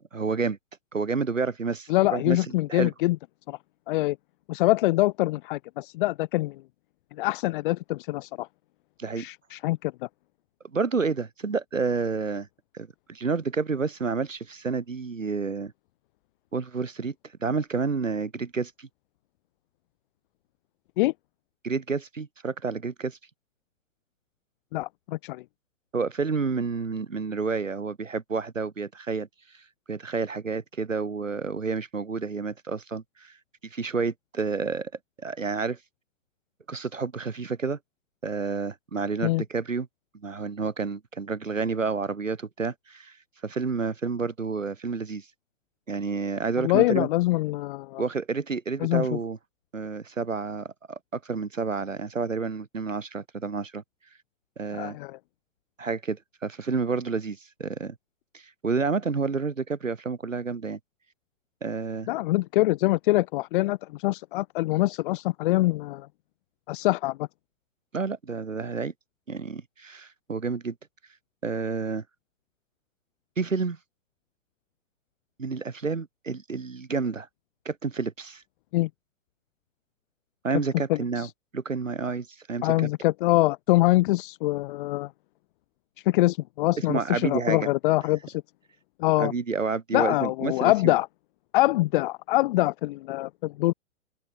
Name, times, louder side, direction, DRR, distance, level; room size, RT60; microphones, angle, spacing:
voice 1, 0.1-0.6 0.9-2.9 9.0-9.3 10.7-12.5 12.7-15.7 16.5-17.1 17.4-18.9 21.6-23.2 25.9-29.3 29.9-33.3 33.6-34.9 35.2-35.8 36.7-37.8 38.2-39.9 40.2-43.2 43.4-45.3 45.9-47.1 48.0-49.4 49.7-53.8 54.6-55.0 55.8-58.0 58.3-60.8 61.6-62.1 67.9-68.9 69.3-70.7 71.4-72.0 73.4-73.8 75.4-77.3 77.6-78.4 80.4-82.9 86.8-87.7 89.2-90.9, right 4 dB, 80° right, 6.0 m, -29 dB
voice 2, 1.9-3.2 3.5-3.6 3.9-4.2 4.5-6.5 7.2-8.5 9.2-9.9 21.0-21.1 24.7-25.4 39.2-39.4 46.6-48.0 48.8-49.2 54.7-55.2 62.1-66.1 66.7-67.3 78.7-78.9 80.9-81.3 82.6-85.1 86.0-88.4 89.0-89.3 89.9-91.1 91.5-93.7, left 18 dB, 40° left, 1.6 m, -24 dB
open air
figure-of-eight pair, 115°, 38 cm